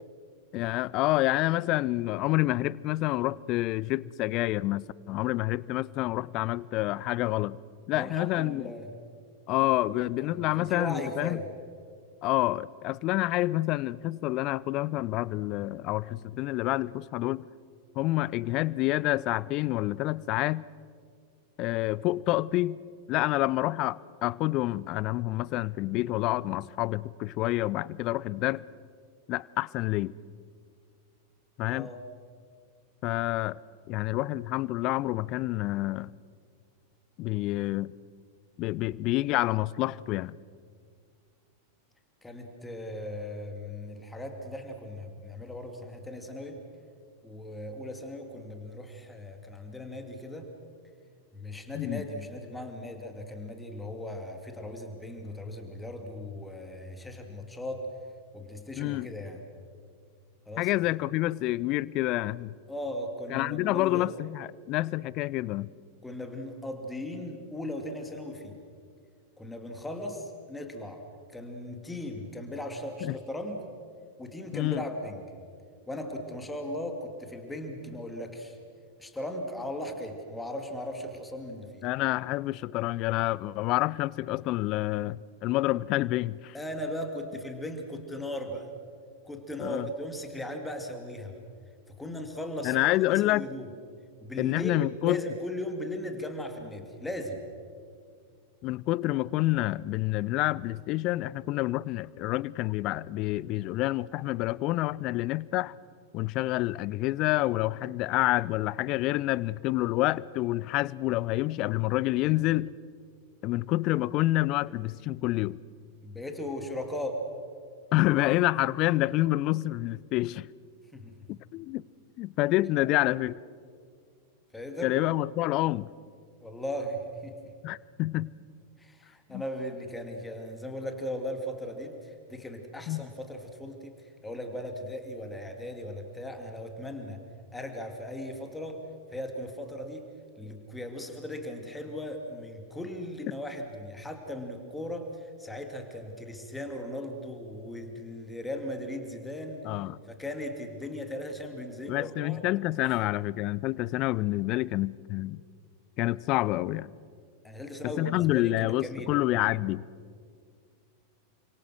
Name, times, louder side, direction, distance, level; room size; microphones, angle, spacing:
voice 1, 0.5-7.6 7.9-8.7 9.5-11.4 12.2-17.5 18.0-20.6 21.6-22.8 23.1-28.6 29.3-30.1 31.6-31.9 33.0-33.6 33.9-36.1 37.2-37.9 38.6-40.4 51.7-52.0 58.8-59.1 60.6-62.5 63.3-65.7 73.0-73.2 74.5-74.8 81.8-86.5 89.6-89.9 92.6-93.5 94.4-95.2 98.6-105.7 106.1-112.7 113.4-115.6 117.9-120.5 121.3-121.8 122.2-123.4 124.8-125.9 127.6-128.3 129.3-129.4 132.9-133.0 149.6-150.0 151.9-155.4 156.0-156.9 157.8-159.8, left 18 dB, 40° left, 0.5 m, -28 dB
voice 2, 7.9-8.9 9.6-11.5 31.7-32.0 42.2-46.6 47.2-50.5 51.3-57.9 58.3-59.4 60.5-60.7 62.7-64.1 66.0-68.6 69.4-71.0 71.3-73.7 74.2-75.2 75.9-78.6 79.0-81.9 86.5-88.7 89.2-91.4 91.9-93.7 94.2-97.4 116.0-117.3 120.9-121.2 124.5-125.2 126.4-127.5 128.8-137.2 137.5-138.8 139.1-149.7 150.1-152.4 152.8-153.0 157.4-159.1, left 1 dB, 10° left, 2.9 m, -38 dB
29.0 x 25.5 x 6.3 m
figure-of-eight pair, 90°, 0 cm